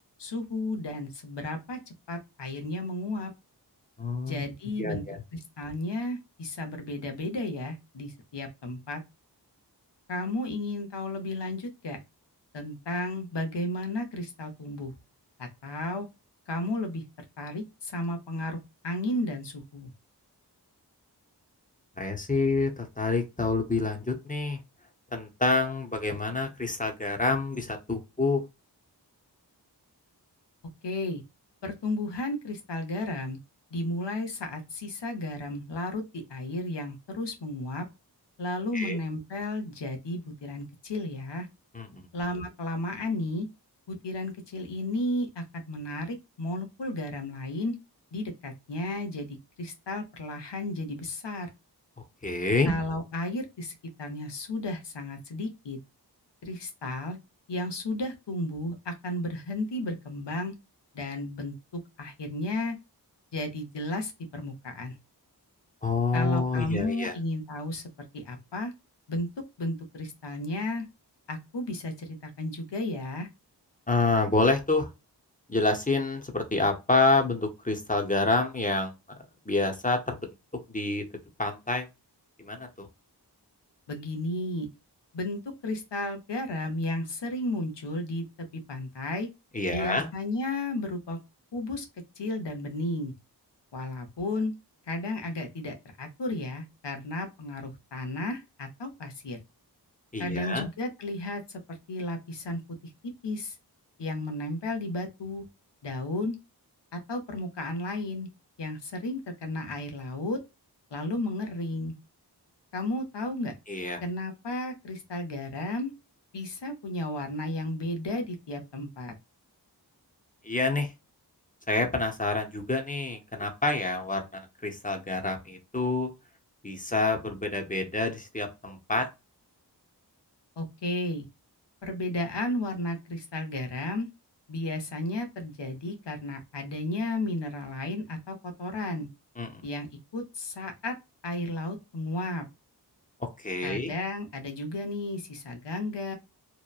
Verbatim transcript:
suhu, dan seberapa cepat airnya menguap. Oh, Jadi iya bentuk iya. kristalnya bisa berbeda-beda ya di setiap tempat. Kamu ingin tahu lebih lanjut gak tentang bagaimana kristal tumbuh? Atau kamu lebih tertarik sama pengaruh angin dan suhu? Saya sih tertarik tahu lebih lanjut nih tentang bagaimana kristal garam bisa tumbuh. Oke, pertumbuhan kristal garam dimulai saat sisa garam larut di air yang terus menguap, lalu Oke. menempel jadi butiran kecil ya. Mm-mm. Lama-kelamaan nih, butiran kecil ini akan menarik molekul garam lain di dekatnya jadi kristal perlahan jadi besar. Oke, Kalau air di sekitarnya sudah sangat sedikit, kristal yang sudah tumbuh akan berhenti berkembang dan bentuk akhirnya jadi jelas di permukaan. Kalau oh iya kamu iya. ingin tahu seperti apa bentuk-bentuk kristalnya, aku bisa ceritakan juga ya. Ah, boleh tuh jelasin seperti apa bentuk kristal garam yang eh, biasa terbentuk di tepi pantai? Gimana tuh? Begini, bentuk kristal garam yang sering muncul di tepi pantai Iya. biasanya berupa kubus kecil dan bening. Walaupun kadang agak tidak teratur ya karena pengaruh tanah atau pasir. Kadang Iya. juga terlihat seperti lapisan putih tipis yang menempel di batu, daun, atau permukaan lain yang sering terkena air laut lalu mengering. Kamu tahu nggak Iya. kenapa kristal garam bisa punya warna yang beda di tiap tempat? Iya nih. Saya penasaran juga nih, kenapa ya warna kristal garam itu bisa berbeda-beda di setiap tempat? Oke, perbedaan warna kristal garam biasanya terjadi karena adanya mineral lain atau kotoran Mhm. yang ikut saat air laut menguap. Oke. Kadang ada juga nih sisa gangga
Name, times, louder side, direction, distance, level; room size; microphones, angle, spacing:
voice 1, 0.2-1.8 2.1-3.3 4.3-5.0 5.3-9.0 10.1-12.0 12.5-14.9 15.4-16.1 16.5-17.0 17.4-18.6 18.8-19.9 30.8-31.2 31.6-33.4 33.7-37.8 38.4-41.5 42.1-43.5 43.9-47.7 48.1-51.5 52.6-55.8 56.4-57.2 57.5-60.5 60.9-62.7 63.3-65.0 66.1-67.8 68.1-68.7 69.1-69.3 69.6-70.8 71.3-73.3 83.9-84.7 85.1-88.2 88.7-89.3 89.7-91.2 91.5-91.8 92.2-93.1 93.7-94.5 94.9-99.4 100.2-101.4 101.7-102.6 103.2-103.5 104.0-105.5 105.8-106.4 106.9-108.3 108.6-110.4 110.9-111.9 112.7-113.5 114.0-115.9 116.3-119.1 130.6-131.3 131.8-134.1 134.5-139.1 139.6-140.9 141.2-142.4 143.6-146.1, left 1 dB, 90° left, 0.8 m, -33 dB
voice 2, 4.0-4.4 4.8-5.2 22.0-24.6 25.1-28.4 38.7-39.0 41.7-42.1 52.2-52.7 65.8-67.1 73.9-74.9 75.5-79.2 79.5-80.3 80.7-81.0 81.4-81.9 82.4-82.9 89.5-90.1 100.1-100.7 113.7-114.0 120.4-120.9 121.7-126.1 126.6-129.1 139.4-139.6 143.2-143.9, left 3 dB, 20° left, 0.6 m, -28 dB
2.9 x 2.1 x 2.3 m
wide cardioid pair, 50°, 41 cm